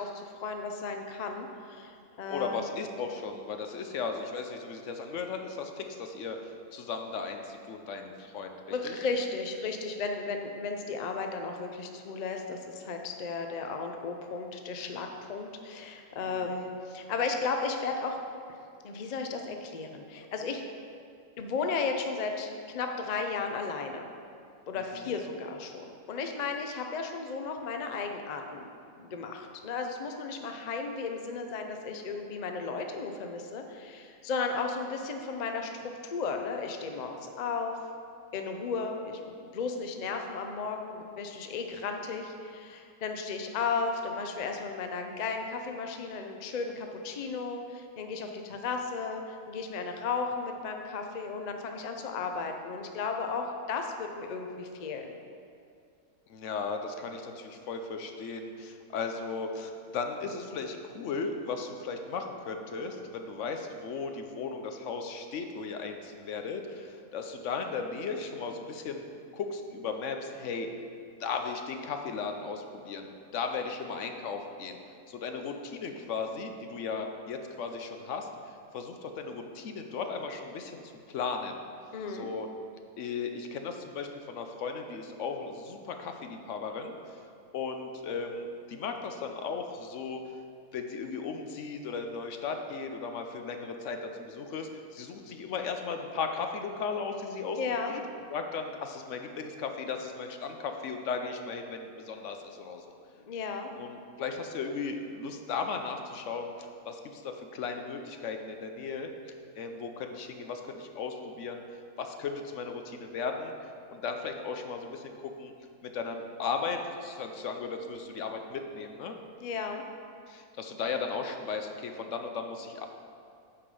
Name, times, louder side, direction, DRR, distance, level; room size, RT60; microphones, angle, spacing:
voice 1, 0.0-2.7 8.0-8.1 8.7-18.2 18.8-20.6 21.4-24.1 24.7-28.7 29.0-37.7 38.3-55.1 81.9-82.3 97.6-97.9 103.2-103.7 119.4-119.8, left 4 dB, 85° left, 4 dB, 0.3 m, -34 dB
voice 2, 2.3-8.5 8.8-9.0 16.2-16.5 24.9-25.2 56.3-69.0 69.3-70.7 71.2-74.8 75.1-78.3 78.7-80.8 81.1-81.6 82.1-82.5 83.0-86.9 87.5-90.2 90.7-97.6 97.9-98.0 98.3-102.8 103.8-106.5 106.8-109.1 109.6-111.6 112.0-113.5 113.9-115.5 115.8-119.2 120.3-122.9, left 5 dB, 60° left, 5 dB, 0.9 m, -36 dB
8.6 x 4.9 x 5.4 m, 2.4 s
omnidirectional pair, 1.6 m